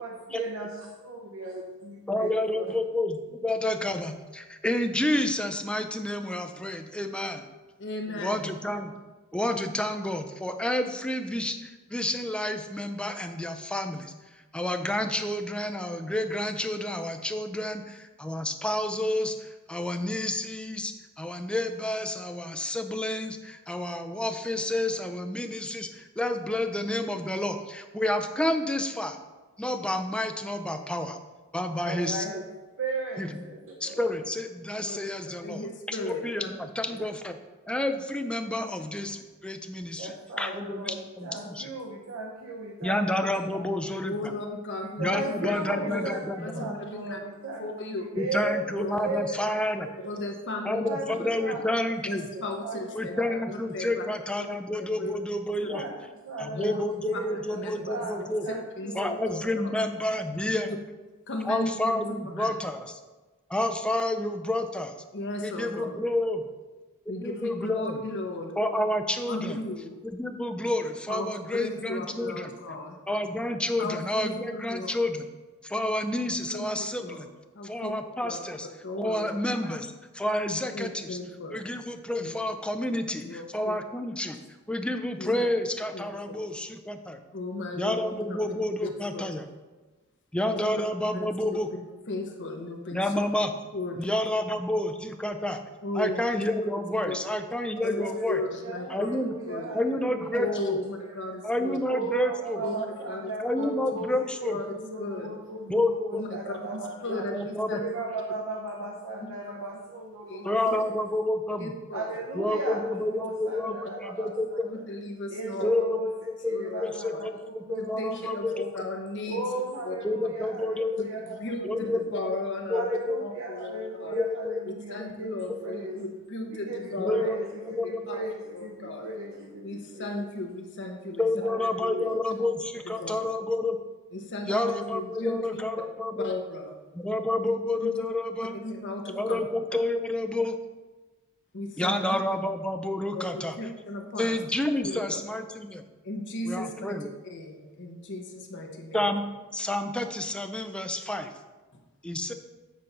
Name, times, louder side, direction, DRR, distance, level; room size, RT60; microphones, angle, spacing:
voice 1, 0.0-0.7 1.0-2.7 8.1-8.5 31.8-32.4 32.8-34.1 40.0-44.0 44.8-48.6 49.0-49.4 49.7-50.1 50.8-52.8 53.1-53.3 53.7-53.9 55.5-56.0 56.2-59.0 98.0-100.6 101.1-101.2 101.9-107.3 107.7-110.9 111.9-114.8 115.3-116.1 116.4-118.4 119.3-122.0 122.7-126.0 126.5-130.2 131.4-132.2 134.5-135.3, right 2 dB, 60° right, 0 dB, 0.8 m, -36 dB
voice 2, 2.1-7.5 8.2-8.9 9.3-14.1 14.5-29.2 29.6-31.2 31.5-32.2 33.2-33.3 33.8-37.4 37.7-41.7 42.8-44.3 45.0-46.7 48.2-49.9 50.6-52.3 53.0-55.8 56.4-58.5 59.0-60.7 61.4-63.0 63.5-65.0 65.4-66.4 67.2-68.0 68.6-69.6 70.0-72.5 73.1-75.2 75.6-77.3 77.6-78.7 79.0-81.2 81.5-84.4 84.7-87.2 87.8-89.4 90.3-91.7 92.9-93.5 94.0-95.6 95.9-98.4 98.9-99.4 99.7-100.8 101.4-102.6 103.4-104.6 105.7-106.2 107.1-107.8 110.4-111.7 112.4-114.7 115.6-116.0 116.3-118.9 120.0-121.1 121.6-122.4 122.7-123.2 124.1-124.6 127.0-127.5 127.7-128.0 131.2-133.8 134.5-136.3 136.9-138.5 139.2-140.6 141.8-143.6 144.2-145.8 146.5-147.1 148.9-149.2 149.5-151.3 152.0-152.3, left 1 dB, 5° left, 6 dB, 0.4 m, -29 dB
voice 3, 7.8-8.5 34.7-35.0 35.4-36.5 36.9-37.0 44.0-45.5 45.8-46.1 46.4-47.2 47.6-48.1 48.8-49.0 50.0-50.9 52.0-53.2 53.7-54.0 54.4-54.5 54.8-55.1 55.6-55.7 56.5-56.8 57.3-57.9 58.8-59.4 60.7-60.8 61.3-62.6 65.1-65.9 67.1-68.5 69.3-69.9 71.1-73.0 73.8-74.9 76.5-77.2 77.5-77.9 78.2-78.4 78.8-79.3 80.7-81.6 82.2-82.3 83.2-83.8 85.2-85.5 85.9-86.1 87.3-88.0 88.3-88.4 88.8-89.2 90.5-90.6 91.1-91.2 91.5-91.8 92.1-93.1 93.7-94.0 95.8-96.2 97.0-97.2 97.8-98.0 98.3-99.1 99.5-99.7 100.3-101.8 102.6-103.3 103.6-103.7 104.5-104.7 105.0-105.3 106.1-106.6 107.0-107.8 109.2-109.3 110.3-110.5 111.6-112.1 114.7-115.7 116.5-116.8 117.1-117.2 117.8-119.4 119.8-120.0 121.3-122.9 123.2-124.2 124.7-127.3 127.8-128.2 128.5-129.1 129.6-131.2 132.8-133.3 134.1-135.6 136.2-136.7 137.8-137.9 138.6-139.4 141.5-142.2 143.3-144.4 144.8-145.0 146.0-147.0 147.2-149.1 151.7-151.8, left 2 dB, 55° left, 3 dB, 1.0 m, -35 dB
7.6 x 4.2 x 5.3 m, 1.2 s
head